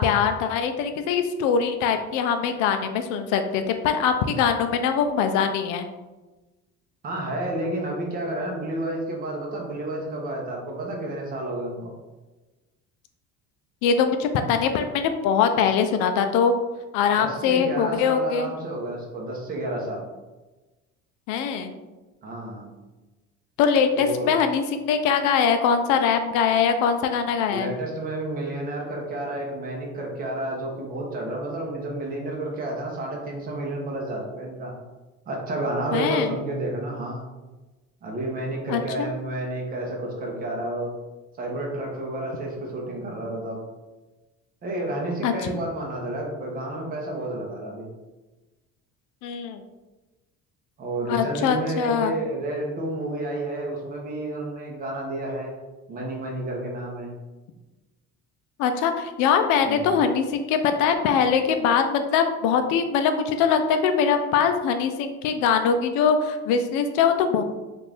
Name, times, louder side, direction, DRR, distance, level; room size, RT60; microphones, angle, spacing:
voice 1, 0.0-5.9 13.8-16.6 16.9-18.5 21.3-21.7 23.6-27.7 35.9-36.3 38.7-39.1 45.2-45.3 49.2-49.6 51.1-52.1 58.6-67.4, left 6 dB, 90° left, 7 dB, 0.5 m, -22 dB
voice 2, 7.0-11.9 17.2-20.0 22.2-22.7 23.9-24.3 27.5-34.7 35.3-37.2 38.0-40.9 41.4-43.6 44.6-47.9 50.8-55.5 55.9-57.1 59.6-60.0, right 1 dB, 30° right, -1 dB, 0.8 m, -30 dB
4.2 x 2.6 x 3.4 m, 1.2 s
cardioid pair, 175°, 29 cm